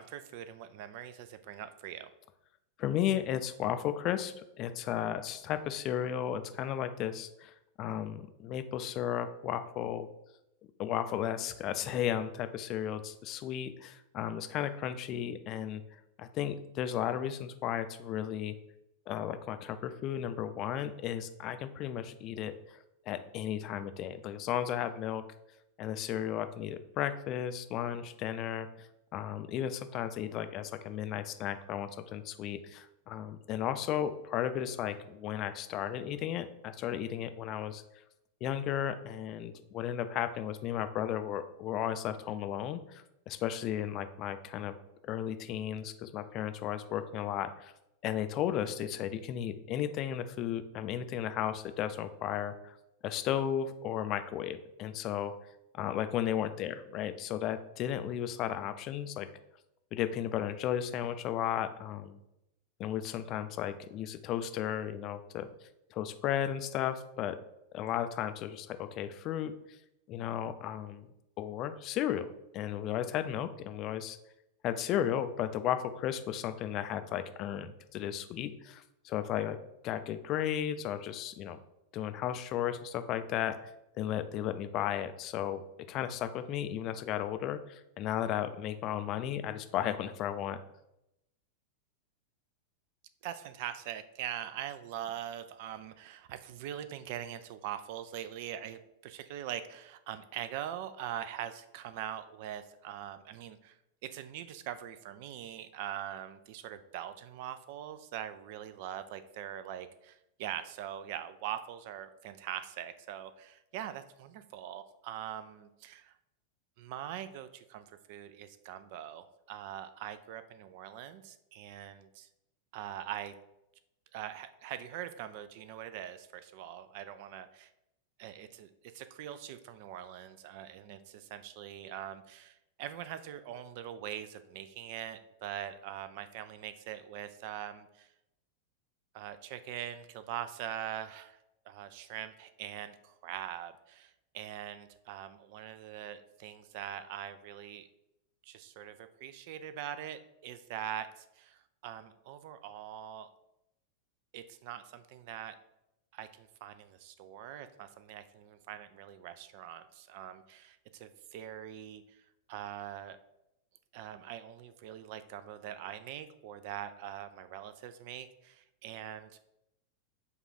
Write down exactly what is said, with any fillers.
comfort food and what memories does it bring up for you? For me, it's Waffle Crisp. It's a, it's a type of cereal. It's kind of like this um, maple syrup waffle, waffle-esque uh, Saham type of cereal. It's sweet. Um, it's kind of crunchy, and I think there's a lot of reasons why it's really uh, like my comfort food. Number one is I can pretty much eat it at any time of day. Like as long as I have milk and the cereal, I can eat it breakfast, lunch, dinner. Um, even sometimes I eat like as like a midnight snack if I want something sweet. Um, and also part of it is like when I started eating it. I started eating it when I was younger, and what ended up happening was me and my brother were were always left home alone, especially in like my kind of early teens because my parents were always working a lot. And they told us, they said, you can eat anything in the food, I mean, anything in the house that doesn't require a stove or a microwave. And so, uh, like when they weren't there, right? So that didn't leave us a lot of options. Like we did peanut butter and jelly sandwich a lot. Um, and we'd sometimes like use a toaster, you know, to toast bread and stuff. But a lot of times it was just like, okay, fruit, you know, um, or cereal. And we always had milk and we always had cereal, but the waffle crisp was something that I had to like earn because it is sweet. So if I like got good grades or just, you know, doing house chores and stuff like that, they let they let me buy it. So it kind of stuck with me even as I got older. And now that I make my own money, I just buy it whenever I want. That's fantastic. Yeah, I love um I've really been getting into waffles lately. I particularly like um Eggo uh has come out with um I mean it's a new discovery for me, um, these sort of Belgian waffles that I really love. Like they're like, yeah, so yeah, waffles are fantastic. So yeah, that's wonderful. Um my go-to comfort food is gumbo. Uh, I grew up in New Orleans, and uh, I uh, ha- have you heard of gumbo? Do you know what it is? First of all, I don't want to. It's a it's a Creole soup from New Orleans, uh, and it's essentially um, everyone has their own little ways of making it, but uh, my family makes it with um, uh, chicken, kielbasa, uh, shrimp, and crab. And um, one of the things that I really just sort of appreciated about it is that um, overall, it's not something that I can find in the store. It's not something I can even find at really restaurants. Um, it's a very uh, um, I only really like gumbo that I make or that uh, my relatives make, and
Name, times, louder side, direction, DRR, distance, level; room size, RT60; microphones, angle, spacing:
voice 1, 0.0-2.1 93.2-116.2 116.8-122.3 122.7-123.3 124.1-127.7 128.2-138.1 139.1-141.4 141.7-147.9 148.4-153.3 154.3-155.5 156.1-163.2 163.9-169.4, right 11 dB, 50° right, 11 dB, 0.3 m, -43 dB
voice 2, 2.8-10.1 10.8-15.8 16.2-18.6 19.1-22.8 23.1-25.2 25.8-37.8 38.4-44.7 45.0-47.7 48.0-52.7 53.0-55.3 55.7-59.3 59.9-62.2 62.8-65.5 65.9-67.4 67.7-69.5 70.1-71.1 71.4-72.3 72.5-74.2 74.6-79.6 79.8-81.6 81.9-83.7 84.0-85.6 85.9-90.6, left 10 dB, 35° left, 10 dB, 0.3 m, -34 dB
5.3 x 2.4 x 4.1 m, 0.85 s
figure-of-eight pair, 90°, 0 cm